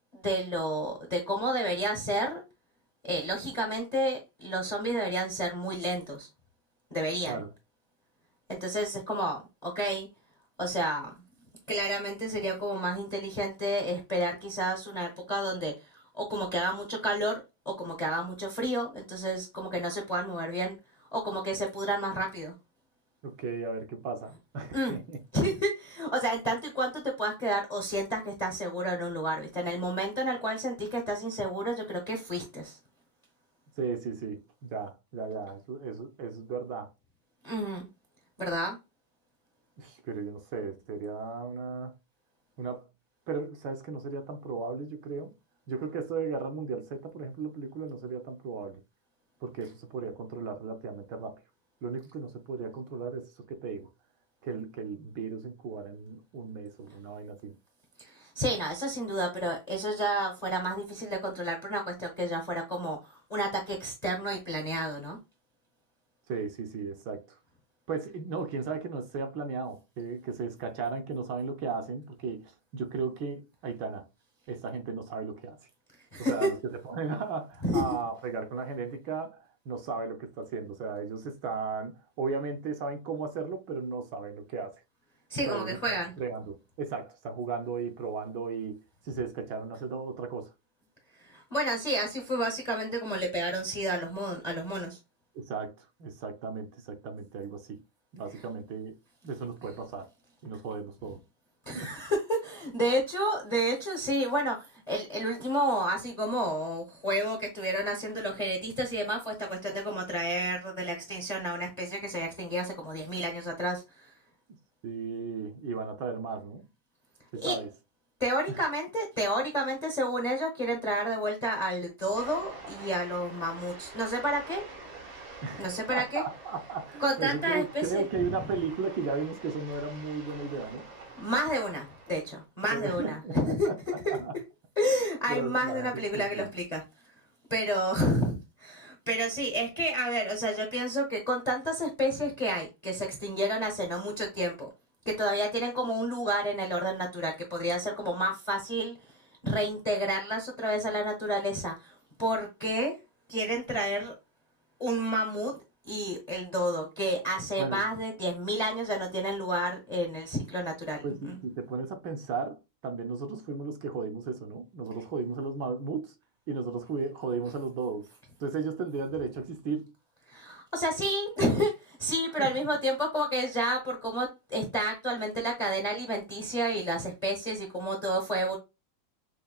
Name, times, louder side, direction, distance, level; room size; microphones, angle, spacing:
voice 1, 0.1-2.4 3.0-6.3 6.9-7.4 8.5-10.1 10.6-11.1 11.7-17.4 17.7-20.8 21.1-22.5 24.7-25.0 25.3-32.8 37.4-37.9 38.4-38.8 58.0-65.2 76.1-76.5 77.6-77.8 85.3-86.1 91.2-95.0 101.7-114.1 117.4-117.6 118.2-124.6 125.6-126.2 127.0-128.0 131.2-133.7 134.1-134.2 134.8-136.8 137.5-144.7 145.1-149.0 149.4-153.0 153.3-154.1 154.8-155.6 155.8-161.4 170.3-178.6, right 1 dB, 45° left, 0.5 m, -30 dB
voice 2, 23.2-25.2 33.8-36.9 39.8-41.9 42.6-42.8 43.3-45.3 45.7-48.8 49.4-51.4 51.8-53.9 54.4-57.5 66.3-67.4 67.9-74.1 74.5-75.6 76.2-84.8 85.5-85.8 86.2-90.5 95.3-97.8 98.1-98.9 99.2-100.1 100.4-101.2 101.7-101.9 114.8-116.7 117.3-117.7 118.5-118.6 125.4-130.9 132.7-134.3 135.3-136.5 157.6-157.8 161.0-166.1 166.5-168.1 168.4-169.9 172.4-172.5, right 4 dB, 70° right, 1.1 m, -35 dB
sound 1, 122.2-132.4, right 3 dB, 85° right, 2.0 m, -47 dB
6.5 x 2.2 x 2.3 m
omnidirectional pair, 2.2 m